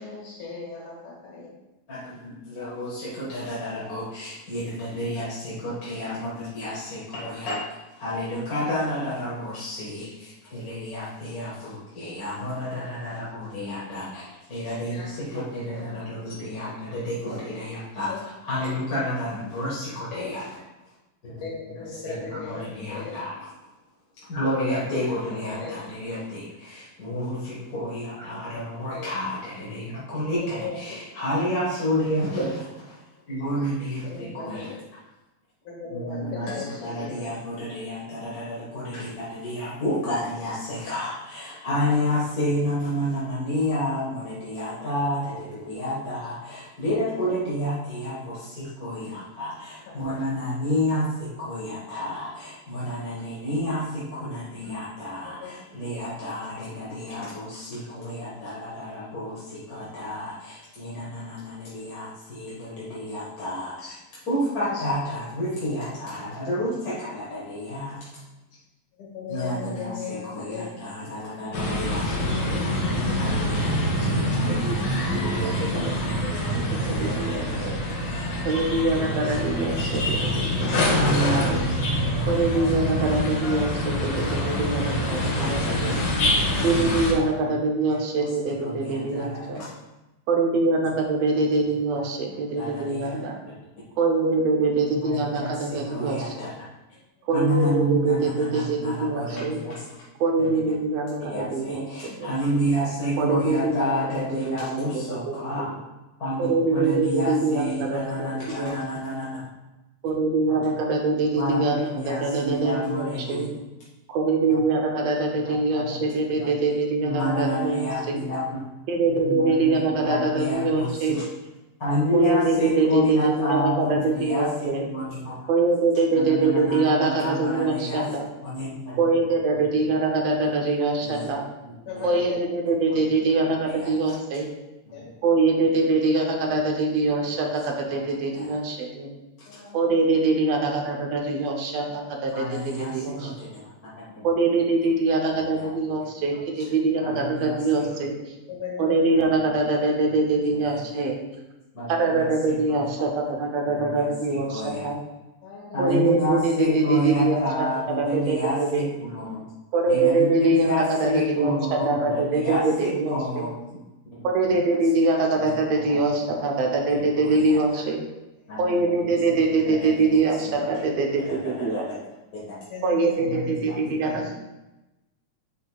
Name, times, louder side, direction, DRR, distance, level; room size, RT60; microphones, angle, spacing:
voice 1, 0.0-1.5 15.7-15.9 18.1-18.2 20.1-20.3 21.3-22.6 22.9-23.2 25.0-25.1 25.5-25.8 28.9-29.1 30.5-30.7 34.0-34.7 35.7-37.3 50.1-50.2 55.3-55.5 69.0-70.7 71.5-71.6 72.3-72.4 76.1-76.9 82.0-82.3 84.4-84.9 86.6-86.7 131.9-132.4 134.9-135.0 139.5-140.0 148.5-149.0 155.4-155.8 172.7-173.7 174.0-174.3, left 5 dB, 80° left, -3 dB, 3.0 m, -37 dB
voice 2, 1.9-7.7 7.9-20.6 21.2-23.5 24.3-33.0 33.3-34.8 35.9-64.0 64.2-68.0 69.3-74.6 75.2-75.7 76.3-76.5 76.8-77.7 78.7-79.1 80.2-80.4 80.9-82.2 82.9-83.0 84.1-84.6 85.3-86.0 87.1-87.5 88.3-89.7 91.9-92.0 92.5-93.2 94.9-96.5 97.3-100.0 101.3-105.8 106.2-109.4 110.5-110.7 111.3-113.5 115.4-116.0 116.4-116.5 117.0-118.5 119.2-121.2 121.8-125.3 126.1-128.1 128.4-129.0 131.0-131.4 131.6-132.0 133.0-133.1 133.6-134.2 134.8-135.1 137.9-138.0 138.3-138.5 139.5-139.6 142.3-144.3 145.3-145.7 146.0-146.1 147.0-147.8 150.0-150.1 150.5-151.1 151.7-152.9 153.7-154.9 155.7-159.4 159.9-163.6 164.1-164.2 165.3-166.1 166.9-167.8 168.5-169.1 169.5-170.2 170.6-170.7 171.1-172.0 173.2-173.8 174.1-174.3, equal, 40° left, -9 dB, 1.5 m, -30 dB
sound 1, 71.5-87.1, left 1 dB, 65° left, 1.1 m, -25 dB
voice 3, 75.1-77.7 78.4-81.6 82.2-86.0 86.6-89.6 90.3-93.4 94.0-96.3 97.3-99.6 100.2-102.3 103.2-103.9 104.1-105.7 106.4-108.8 110.0-113.5 114.1-118.2 118.9-121.2 122.1-124.8 125.5-128.2 129.0-131.4 132.0-134.5 135.2-139.1 139.7-143.3 144.2-148.1 148.8-151.2 151.9-155.0 155.8-158.8 159.7-163.2 164.2-168.0 168.6-171.8 172.8-174.3, right 3 dB, 70° right, 1 dB, 1.8 m, -24 dB
7.9 x 5.2 x 2.4 m, 1.0 s
omnidirectional pair, 3.4 m